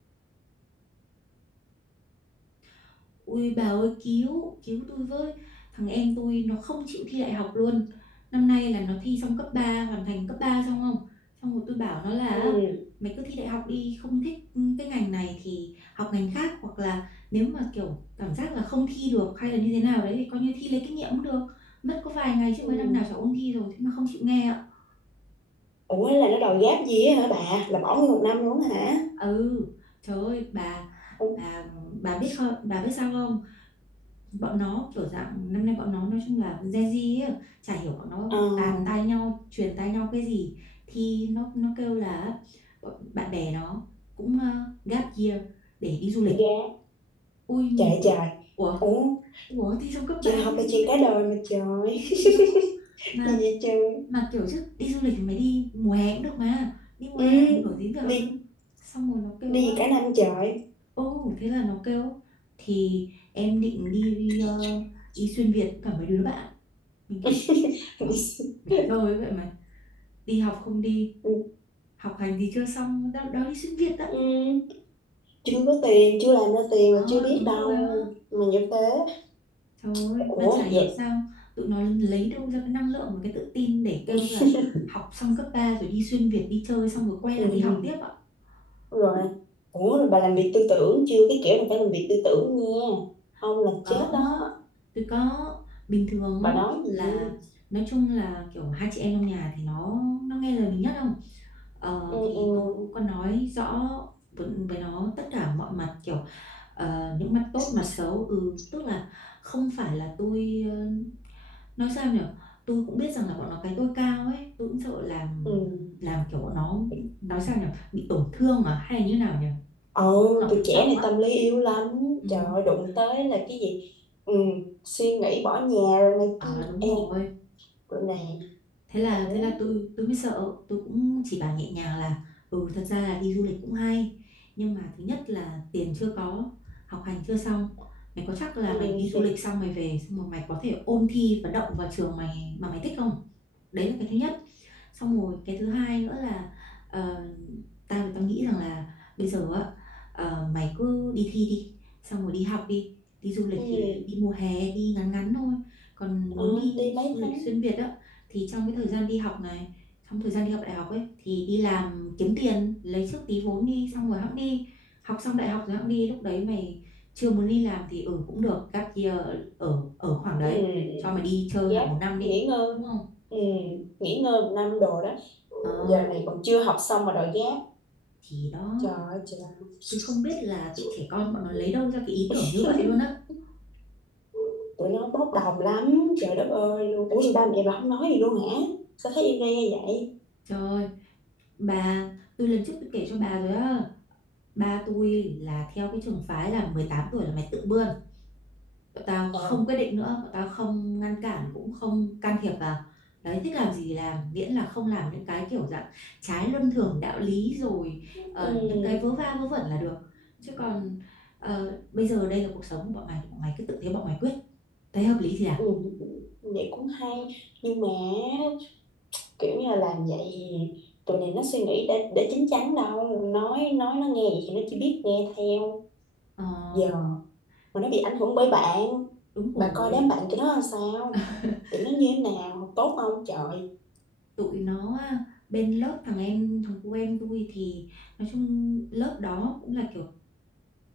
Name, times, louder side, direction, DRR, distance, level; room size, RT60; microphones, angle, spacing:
voice 1, 3.3-11.0 11.4-12.6 13.0-24.6 29.2-29.7 30.0-33.7 34.3-42.6 42.8-43.8 44.2-45.4 45.8-46.4 47.5-48.1 48.6-48.8 49.5-50.9 51.9-52.5 53.1-53.5 54.1-58.2 58.8-59.8 61.0-62.1 62.6-66.5 67.1-67.3 68.0-68.1 68.9-69.5 70.3-71.1 72.0-74.1 76.9-78.1 79.8-84.4 84.9-88.0 93.9-94.4 94.9-95.5 95.9-96.6 96.9-97.3 97.7-104.0 104.3-111.1 111.3-115.6 116.0-119.6 120.4-121.0 122.2-122.6 126.4-127.3 128.9-132.2 132.5-136.5 136.9-137.7 138.2-143.2 143.7-144.3 144.6-147.6 147.9-151.6 152.0-152.8 153.2-159.7 160.1-164.6 165.0-166.8 167.2-170.6 171.0-172.3 172.7-173.0 175.6-176.0 178.2-179.0 179.9-183.1 190.5-190.9 191.6-192.1 192.4-193.9 194.6-197.9 199.1-202.8 203.2-210.0 210.4-213.5 213.8-214.3 214.9-215.6 226.4-226.9 229.4-230.1 231.1-231.9 234.4-235.2 235.5-240.0, left 1 dB, 45° left, 1 dB, 3.0 m, -28 dB
voice 2, 12.3-12.8 22.6-23.0 25.9-29.1 31.2-31.4 38.3-38.9 46.3-46.7 47.8-48.3 48.8-49.4 50.2-52.7 53.0-54.0 57.1-58.4 59.5-60.6 67.2-68.9 71.2-71.4 74.1-74.6 75.4-79.2 80.3-80.9 84.1-84.7 87.4-87.9 88.9-89.4 89.7-93.1 93.4-94.5 96.4-97.3 102.1-102.9 115.4-115.9 116.9-117.0 119.9-123.8 124.3-127.1 127.9-128.5 129.2-129.5 138.7-139.3 153.6-154.0 156.4-157.5 170.4-171.1 171.6-171.9 172.2-172.9 173.3-175.2 175.5-177.6 178.8-179.9 180.8-180.9 181.5-181.6 182.3-183.0 184.3-188.8 189.0-190.1 199.3-199.6 208.2-209.0 215.6-218.6 219.4-220.7 221.1-225.7 226.7-227.2 227.7-229.0 229.6-231.1 231.7-233.7, equal, 25° left, 1 dB, 4.2 m, -24 dB
15.0 x 8.3 x 3.7 m, 0.34 s
head